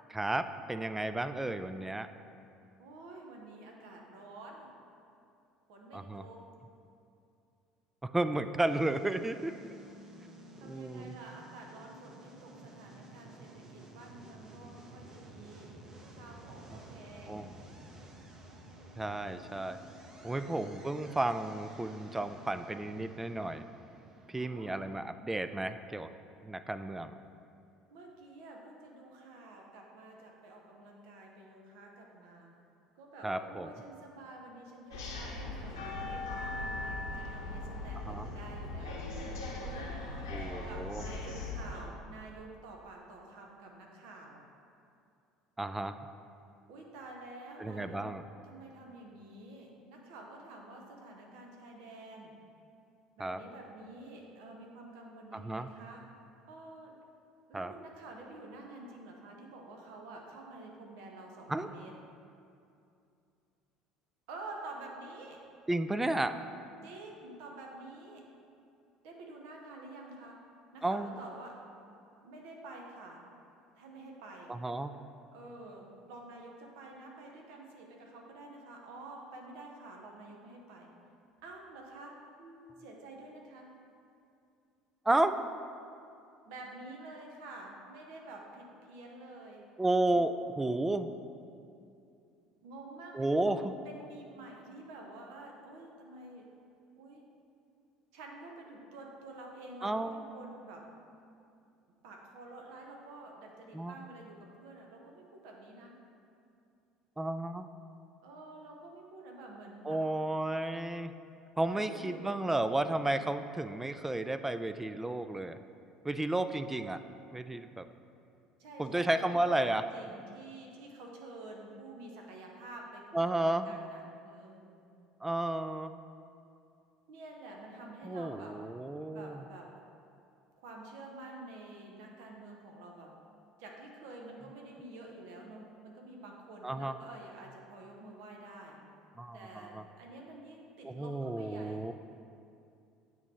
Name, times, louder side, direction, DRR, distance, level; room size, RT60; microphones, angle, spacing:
voice 1, 0.1-2.1 5.9-6.2 8.0-9.6 10.6-11.2 17.3-17.5 19.0-19.8 20.2-23.6 24.3-26.1 26.4-27.2 33.2-33.7 38.0-38.3 40.3-41.0 45.6-46.0 47.6-48.2 53.2-53.4 55.3-55.7 57.5-57.7 61.5-61.7 65.7-66.3 70.8-71.2 74.5-75.0 85.1-85.3 89.8-91.1 93.1-93.7 99.8-100.2 103.7-104.1 107.2-107.7 109.8-111.1 111.6-115.6 116.0-117.0 117.3-117.9 118.8-119.8 123.1-123.7 125.2-126.0 128.0-129.4 136.6-136.9 139.2-139.8 140.8-141.9, right 2 dB, 10° right, 10 dB, 0.3 m, -32 dB
voice 2, 2.8-4.7 5.7-6.4 9.6-9.7 10.6-15.8 16.2-17.4 20.1-20.7 24.4-24.9 27.9-32.6 33.0-40.0 40.6-44.4 46.7-48.1 48.4-52.3 53.2-56.0 56.5-57.0 57.5-61.9 64.3-65.4 66.8-68.2 69.0-70.4 70.7-71.6 72.2-73.2 73.8-74.5 75.3-80.9 81.4-83.7 86.5-89.6 90.1-90.2 92.6-96.5 97.0-97.2 98.1-100.8 102.0-105.9 108.2-110.0 111.7-112.3 118.6-124.9 127.1-128.6 129.1-129.7 130.6-133.1 133.6-138.8 139.3-141.9, right 2 dB, 65° right, 0 dB, 0.9 m, -49 dB
sound 1, 8.7-25.0, right 1 dB, 30° right, 0.8 m, -53 dB
sound 2, 34.9-41.8, left 2 dB, 80° left, 1.0 m, -39 dB
8.2 x 3.0 x 5.3 m, 2.5 s
hypercardioid pair, 65°, 2 cm